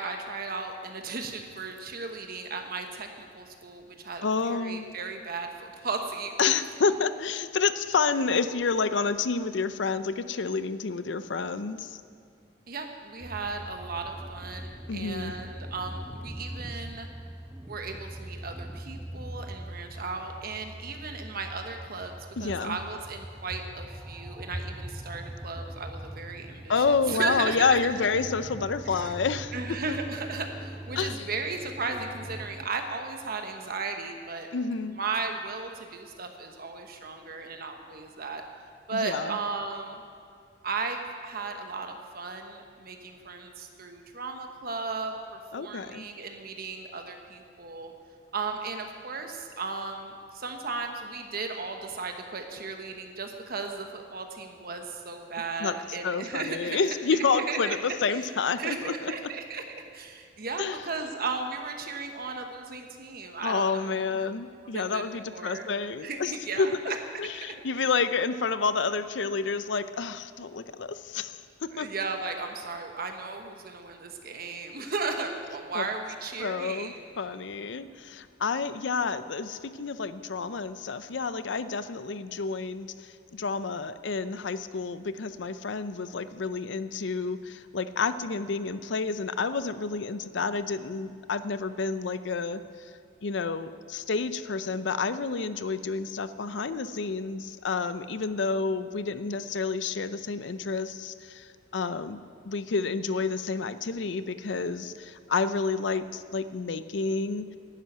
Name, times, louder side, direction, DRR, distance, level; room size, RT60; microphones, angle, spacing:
voice 1, 0.0-6.3 12.7-17.1 17.7-22.1 22.4-27.8 28.8-29.2 29.5-34.5 34.9-38.4 38.9-40.0 40.6-47.9 48.3-56.8 57.3-58.3 58.6-59.6 59.9-64.2 64.7-65.0 65.3-65.7 66.0-67.0 71.7-77.0, right 4 dB, 55° right, 5 dB, 1.1 m, -35 dB
voice 2, 4.2-4.8 6.4-12.0 14.9-15.3 22.4-22.8 26.7-29.5 31.0-31.3 34.5-35.0 38.9-39.4 45.5-46.1 55.6-55.8 56.0-59.1 60.6-60.8 63.4-66.7 67.2-71.9 75.7-75.8 76.4-92.6 93.2-107.5, left 4 dB, 70° left, 13 dB, 0.6 m, -29 dB
sound 1, 13.2-32.7, right 1 dB, 10° right, 0.3 m, -41 dB
11.5 x 10.5 x 9.5 m, 2.2 s
head